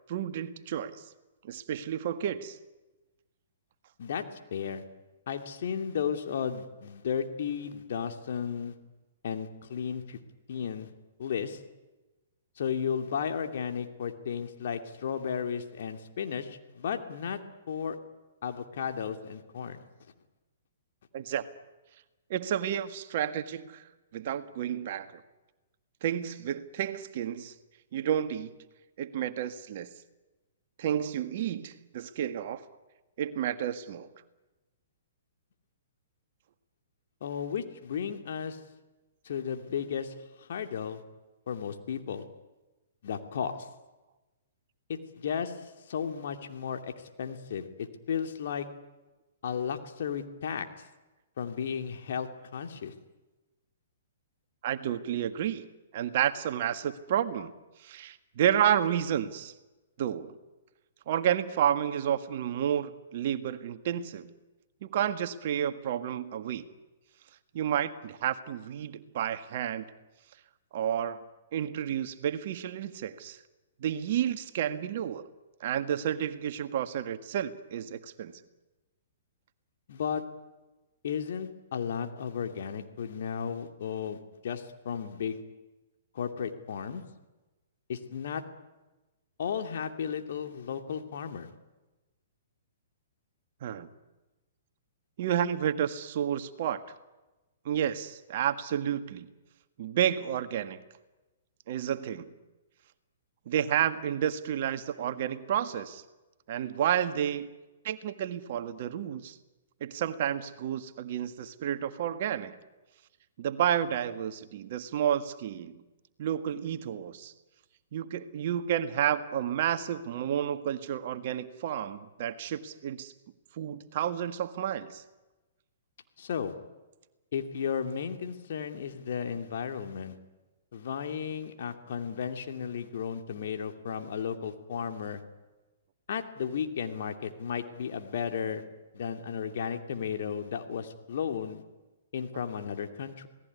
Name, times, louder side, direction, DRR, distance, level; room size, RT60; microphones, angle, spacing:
voice 1, 0.1-1.0 1.4-2.6 21.1-21.5 22.3-23.8 24.1-25.2 26.0-27.5 27.9-28.5 29.0-29.9 30.8-32.6 33.2-34.1 54.6-55.7 55.9-57.5 57.8-59.5 60.0-60.4 61.1-64.3 64.8-66.7 67.5-69.9 70.7-71.2 71.5-73.4 73.8-75.3 75.6-78.4 93.6-93.9 95.2-96.8 97.7-99.3 99.8-100.8 101.7-102.3 103.5-106.0 106.5-107.5 107.8-109.4 109.8-112.6 113.4-115.8 116.2-117.3 117.9-123.1 123.5-125.0, right 10 dB, 50° right, 10 dB, 1.7 m, -31 dB
voice 2, 4.0-4.8 5.3-8.7 9.2-10.2 10.5-10.9 11.2-11.6 12.6-17.4 17.7-18.0 18.4-19.8 37.2-38.6 39.2-41.0 41.5-42.2 43.0-43.7 44.9-48.7 49.4-50.7 51.4-52.9 79.9-80.2 81.0-85.4 86.1-87.0 87.9-88.4 89.4-91.5 126.2-126.5 127.3-130.2 130.7-135.2 136.1-138.6 138.9-141.6 142.1-143.3, left 7 dB, 60° left, 6 dB, 2.7 m, -34 dB
27.5 x 18.5 x 9.7 m, 1.1 s
figure-of-eight pair, 120°, 0 cm